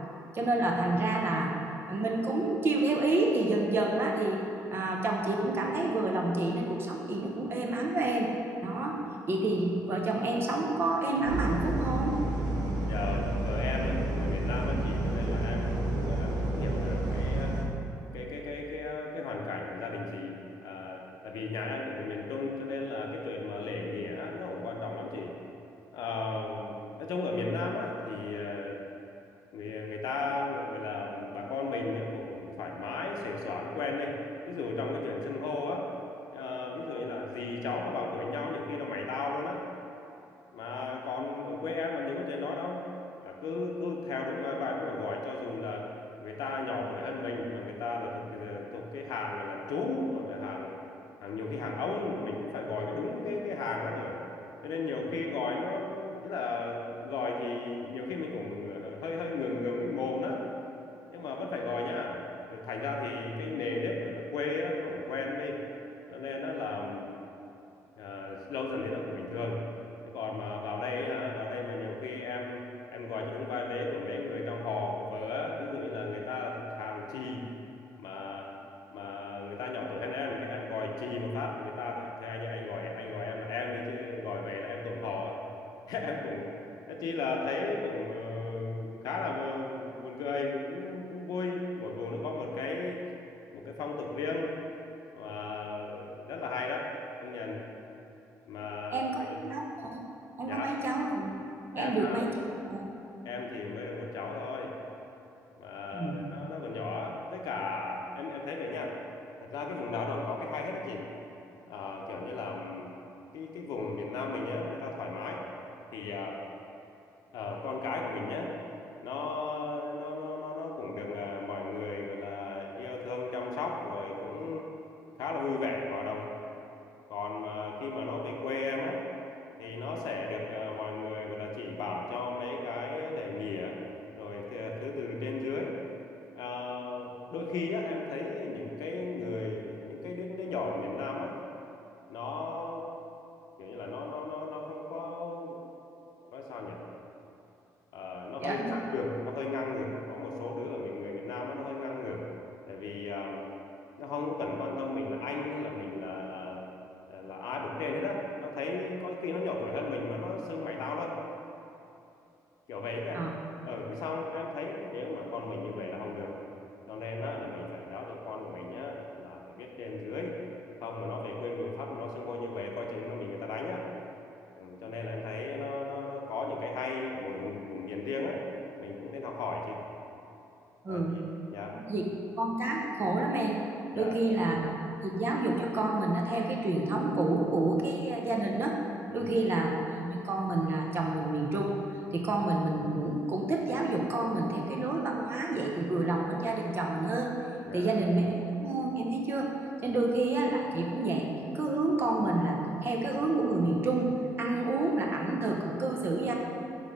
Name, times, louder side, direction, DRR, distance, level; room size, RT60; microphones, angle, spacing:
voice 1, 0.3-1.5 1.9-4.4 4.7-8.3 8.6-12.2 98.9-99.6 99.9-100.0 100.4-101.4 101.7-102.3 102.6-102.8 105.9-106.2 148.4-148.8 163.1-163.3 180.8-181.2 181.7-183.6 184.0-184.7 185.0-188.8 189.1-191.8 192.1-197.4 197.7-199.5 199.8-204.1 204.4-206.3, right 2 dB, 35° right, 1 dB, 0.7 m, -29 dB
sound 1, 11.2-17.6, right 1 dB, 85° right, 0.7 m, -30 dB
voice 2, 12.9-17.5 18.1-25.3 25.9-28.8 29.5-34.1 34.4-35.9 36.3-39.6 40.5-42.8 43.2-45.8 46.2-50.7 51.2-54.2 54.6-60.4 61.1-62.2 62.5-65.6 66.1-67.1 68.0-69.6 70.0-72.6 72.9-77.5 78.0-78.5 78.9-85.4 85.9-86.5 86.9-93.0 93.5-94.5 95.1-96.9 97.2-97.6 98.5-99.4 100.4-100.7 101.7-102.2 103.2-104.7 105.6-108.9 109.4-111.1 111.7-112.9 113.3-115.4 115.9-116.4 117.3-118.5 119.0-124.7 125.2-126.3 127.1-129.0 129.6-133.8 134.1-135.7 136.3-141.3 142.1-142.9 143.6-145.6 146.3-146.8 147.9-152.2 152.7-153.4 154.0-156.6 157.1-161.1 162.7-163.2 163.6-166.3 166.9-170.4 170.7-173.9 174.6-178.4 178.8-179.8 180.9-181.0 181.5-181.8 183.9-184.2 189.1-189.3 197.7-197.9 199.9-200.0, left 3 dB, 85° left, 1 dB, 0.6 m, -35 dB
6.0 x 3.2 x 5.1 m, 2.8 s
cardioid pair, 155°, 7 cm